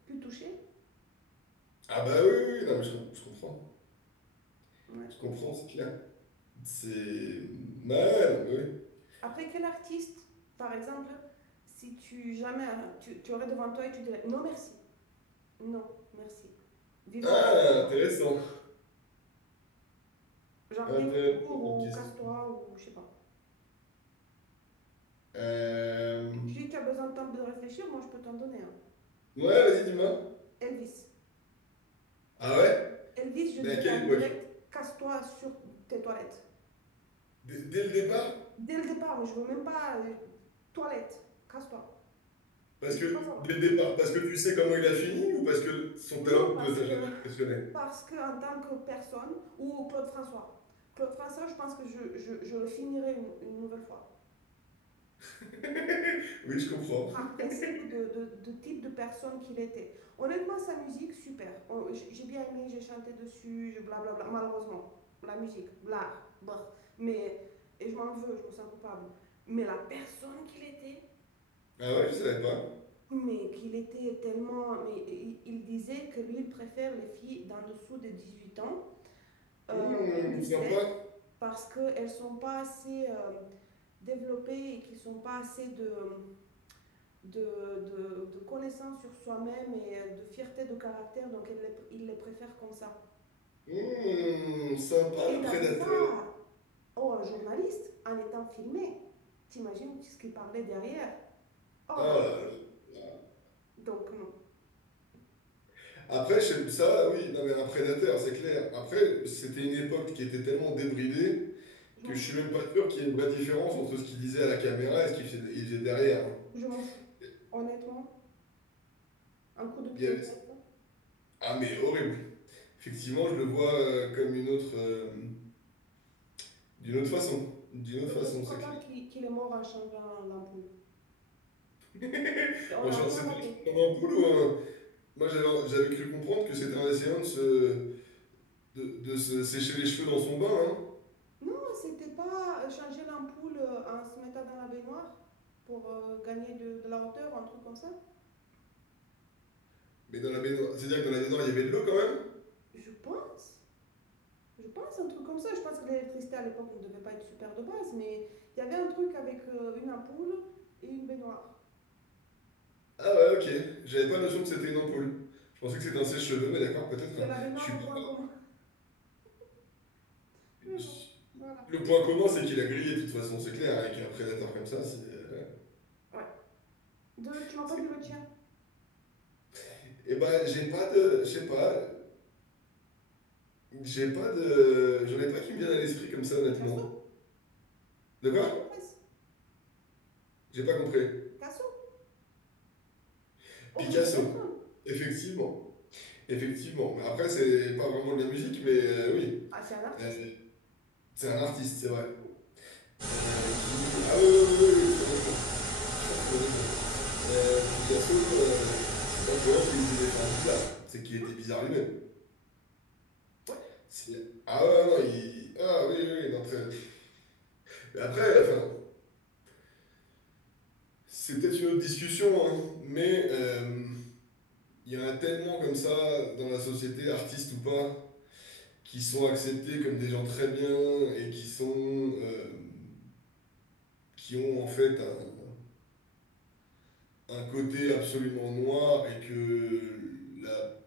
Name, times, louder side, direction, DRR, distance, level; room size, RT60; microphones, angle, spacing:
voice 1, 0.1-0.6 4.9-5.1 9.2-10.1 10.6-11.2 11.8-14.8 15.6-16.5 17.1-17.4 20.7-21.1 21.4-23.1 26.3-28.7 30.6-31.0 33.2-34.3 34.7-36.4 38.6-40.4 40.7-41.2 41.5-41.9 42.9-43.4 46.2-47.4 47.7-50.5 51.0-54.0 57.1-64.9 65.2-67.4 67.8-69.1 69.5-71.0 73.1-78.9 79.7-80.8 81.4-83.5 84.0-86.3 87.2-93.0 95.3-96.2 97.0-99.0 99.5-101.2 101.9-102.2 103.8-104.3 112.0-112.4 116.5-117.0 117.5-118.1 119.6-120.6 128.1-130.7 132.7-133.6 141.4-145.1 145.7-148.0 152.7-153.5 154.6-160.4 160.8-161.5 167.2-168.4 170.6-171.0 171.4-171.7 176.1-176.3 177.2-178.3 186.6-186.9 188.3-188.8 191.4-191.8 193.7-194.6 199.5-200.2 202.2-202.3 211.2-211.3 213.5-213.7, right 3 dB, 55° right, 3 dB, 0.4 m, -38 dB
voice 2, 1.9-3.5 5.2-5.9 6.7-8.7 17.2-18.6 20.9-21.3 21.6-21.9 25.3-26.5 29.4-30.2 32.4-32.8 33.6-34.2 37.4-38.3 42.8-47.0 47.4-47.7 55.2-55.4 55.6-57.1 71.8-72.7 79.7-80.9 93.7-96.1 102.0-102.6 102.9-103.2 105.8-111.4 112.1-116.3 120.0-120.2 121.4-122.2 122.5-125.3 126.8-128.4 132.0-134.6 135.2-137.8 138.7-140.8 150.1-152.2 163.0-165.1 165.6-167.2 167.6-168.0 170.6-170.9 171.7-175.5 179.5-179.8 180.0-181.9 183.7-186.8 188.2-188.5 190.5-191.1 193.4-194.3 194.9-195.5 195.9-199.3 200.0-200.3 201.2-202.1 202.6-202.8 203.1-205.4 206.0-210.7 210.9-211.9 214.1-214.2 214.5-216.9 217.7-218.7 221.1-224.0 224.8-227.9 228.3-232.9 234.2-235.5 237.3-240.7, left 2 dB, 65° left, 1 dB, 0.6 m, -29 dB
sound 1, 203.0-210.7, right 1 dB, 25° right, 0.7 m, -33 dB
2.6 x 2.3 x 2.9 m, 0.71 s
head